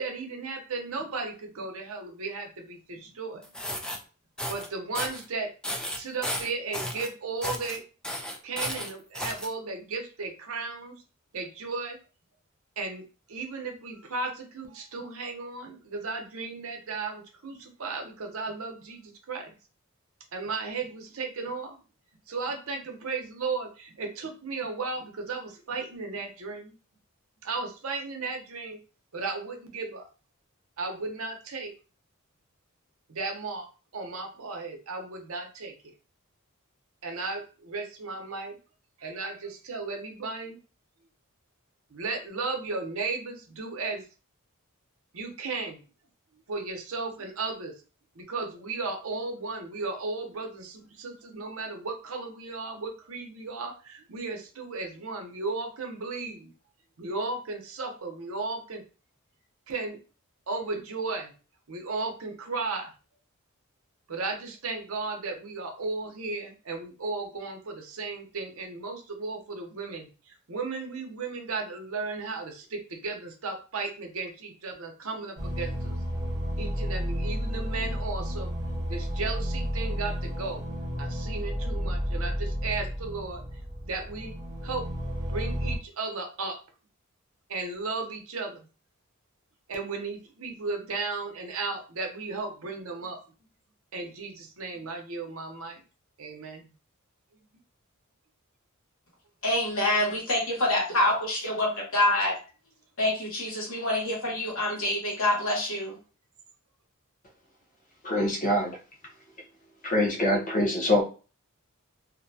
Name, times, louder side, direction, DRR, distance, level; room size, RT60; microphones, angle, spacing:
voice 1, 0.0-3.5 4.5-5.5 5.9-7.8 8.4-11.0 11.3-12.0 12.8-13.0 13.3-19.6 20.3-21.8 22.3-26.7 27.4-28.8 29.1-30.1 30.8-31.7 33.1-33.7 33.9-35.7 37.0-38.6 39.0-40.6 41.9-44.0 45.1-45.8 46.5-47.7 48.1-56.5 57.0-58.8 59.7-60.0 60.5-61.3 61.7-62.9 64.1-76.0 76.6-84.4 84.6-84.8 85.3-86.6 87.5-88.7 89.7-93.2 93.9-95.8 96.2-96.7, right 3 dB, 70° right, 3 dB, 0.7 m, -35 dB
sound 1, 3.4-4.0 4.4-4.7 4.9-5.2 5.6-7.1 7.4-7.8 8.0-9.5, equal, 5° left, 0.3 m, -33 dB
sound 2, 75.4-85.8, equal, 20° right, 0.8 m, -32 dB
voice 2, 99.4-101.7 101.9-102.3 103.0-106.0, left 1 dB, 65° left, -2 dB, 1.2 m, -26 dB
voice 3, 108.0-108.8 109.8-111.0, left 1 dB, 40° left, 0 dB, 0.7 m, -24 dB
2.5 x 2.2 x 2.6 m, 0.35 s
head